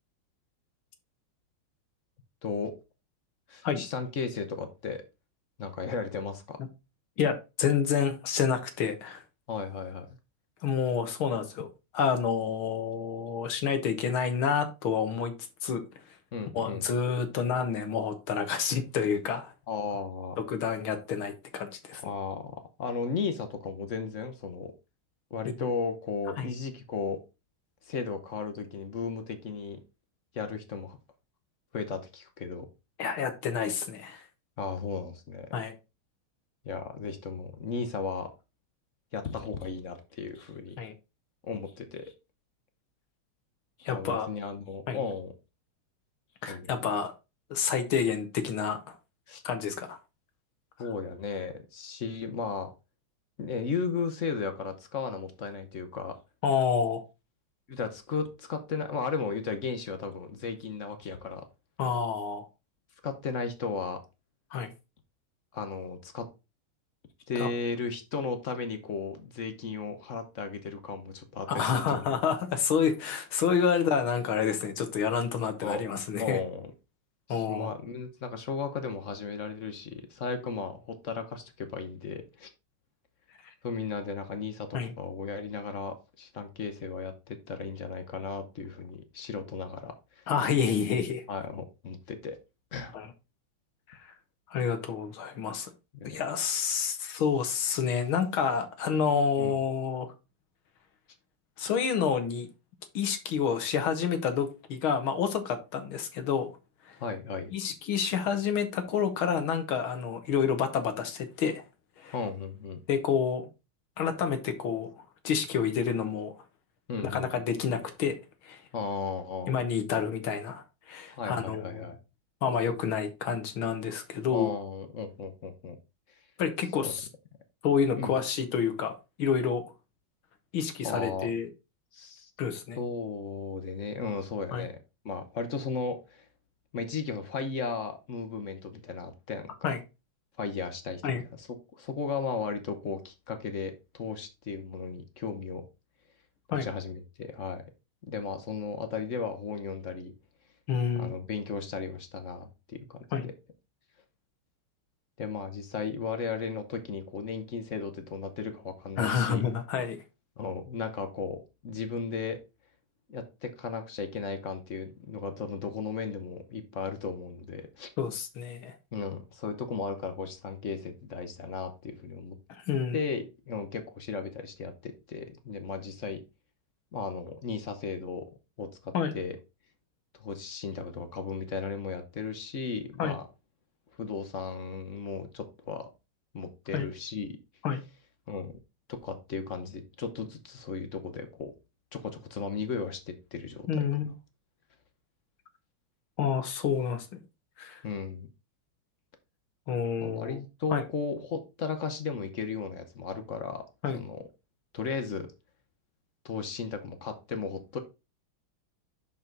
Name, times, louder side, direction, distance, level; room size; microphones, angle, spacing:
voice 1, 2.4-2.7 3.5-5.0 5.6-6.6 9.5-10.1 16.3-16.8 19.7-20.4 22.0-24.7 25.3-27.2 27.8-29.8 30.3-31.0 31.7-32.7 34.6-35.5 36.6-38.3 39.1-40.8 41.5-42.1 43.8-45.3 46.5-46.9 49.3-49.4 50.8-52.7 53.4-56.2 57.7-61.4 63.0-64.0 65.5-66.3 67.3-72.2 75.6-75.8 76.2-76.7 77.3-82.5 83.6-84.7 85.0-90.3 91.3-92.4 92.7-93.0 99.4-99.6 107.0-107.5 112.1-112.8 116.9-117.3 118.7-119.6 121.2-122.0 124.3-125.8 126.8-126.9 127.9-128.1 130.8-131.3 131.9-132.3 132.8-134.8 135.0-136.2 136.7-139.7 140.4-141.5 141.8-145.6 146.5-147.6 148.1-150.1 151.0-153.3 155.2-159.4 160.4-162.4 163.1-167.9 168.9-172.4 172.9-176.2 176.9-178.2 178.6-179.4 180.2-183.3 184.0-185.9 186.3-187.3 188.3-188.5 189.0-191.5 191.9-193.7 197.8-198.3 200.0-203.6 203.9-204.2 204.7-205.3 206.2-207.8, left 5 dB, 50° left, 1.1 m, -35 dB
voice 2, 7.2-9.2 10.6-11.7 11.9-15.4 15.6-15.8 16.5-19.5 20.5-22.0 26.4-26.5 33.0-34.2 35.5-35.7 40.8-40.9 43.8-44.3 44.9-45.0 46.4-47.1 47.5-49.0 49.4-50.0 56.4-57.0 61.8-62.5 64.5-64.7 67.4-67.5 71.5-76.4 77.3-77.7 84.7-84.9 90.3-91.2 92.9-93.1 93.9-94.1 94.5-95.7 96.1-100.1 101.6-102.5 102.9-106.5 106.9-107.0 107.5-111.6 112.0-112.1 112.9-113.5 114.0-114.9 115.2-116.3 117.0-118.2 118.4-118.6 119.5-121.9 122.4-124.5 126.4-127.1 127.6-129.7 130.5-131.5 132.4-132.8 134.5-134.7 139.6-139.8 141.0-141.2 146.5-146.7 150.7-151.1 153.1-153.3 159.0-160.0 168.0-168.8 172.5-173.0 178.9-179.1 183.0-183.2 186.7-186.9 187.6-187.8 193.7-194.1 196.2-197.2 197.6-197.8 199.7-200.4 200.7-200.8 203.8-204.0, left 7 dB, 80° left, 1.9 m, -29 dB
6.1 x 5.7 x 3.8 m
omnidirectional pair, 2.3 m